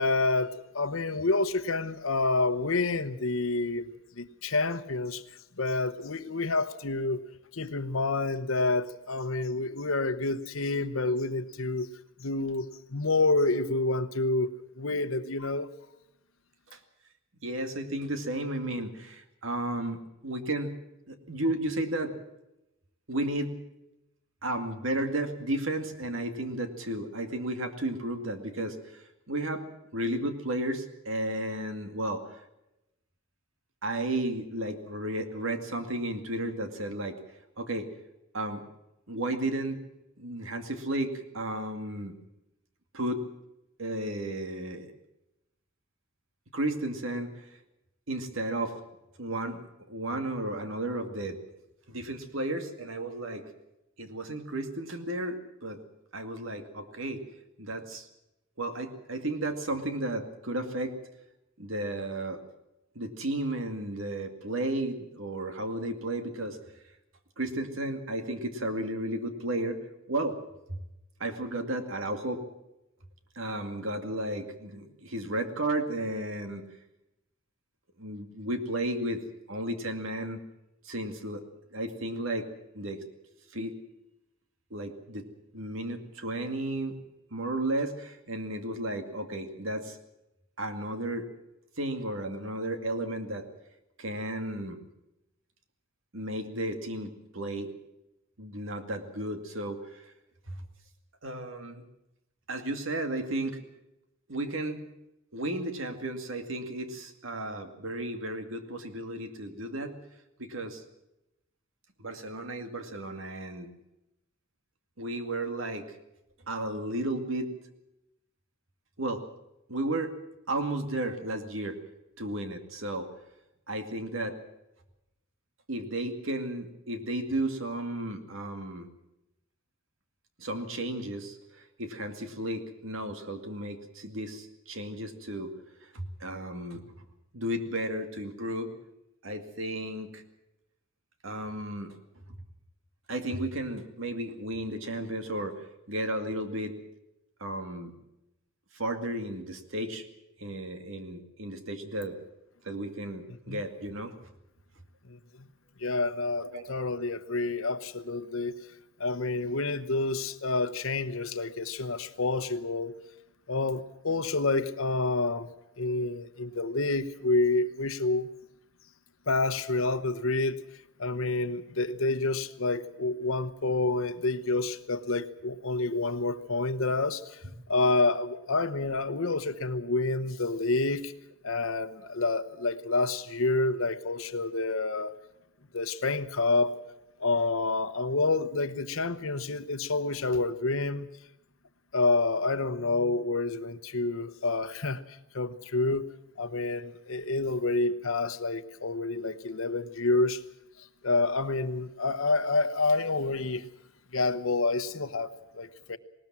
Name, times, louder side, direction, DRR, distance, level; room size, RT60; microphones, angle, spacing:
voice 1, 0.0-3.9 4.2-5.2 5.6-7.2 7.5-11.9 12.2-15.7 153.5-153.6 155.1-155.5 155.8-158.5 159.0-162.9 163.5-165.5 165.8-168.3 169.3-170.6 171.0-177.4 177.7-181.1 181.4-185.1 185.7-186.7 187.2-191.1 191.9-196.1 196.4-200.4 200.8-203.7 204.1-206.0, left 3 dB, 75° left, 12 dB, 1.0 m, -28 dB
voice 2, 17.4-20.0 20.2-20.7 21.1-22.2 23.1-23.6 24.4-32.4 33.8-37.2 37.6-37.9 38.3-38.6 39.1-39.8 40.2-42.1 42.9-43.2 43.8-44.9 46.5-47.6 48.1-48.8 49.2-49.6 49.9-51.4 51.9-53.5 54.0-55.8 56.1-57.2 57.6-58.1 58.6-60.9 61.6-62.4 63.0-66.6 67.4-69.8 70.1-70.4 70.7-70.8 71.2-72.4 73.4-76.6 78.0-79.2 79.5-80.4 80.8-81.4 81.7-82.5 82.7-83.0 83.5-83.7 84.7-85.2 85.5-86.9 87.3-90.0 90.6-91.3 91.8-93.5 94.0-94.8 96.1-97.7 98.4-100.1 100.5-100.6 101.2-101.8 102.5-103.6 104.3-104.8 105.3-110.0 110.4-110.8 112.0-113.7 115.0-115.9 116.5-117.5 119.0-119.2 119.7-120.1 120.5-121.8 122.2-123.1 123.7-124.4 125.7-128.9 130.4-135.5 135.8-136.8 137.3-138.7 139.2-140.2 141.2-142.0 143.1-146.7 147.4-147.9 148.7-150.0 150.4-152.2 152.6-154.1 156.4-156.6, right 1 dB, 70° right, 7 dB, 2.2 m, -33 dB
19.5 x 19.0 x 7.5 m, 0.89 s
head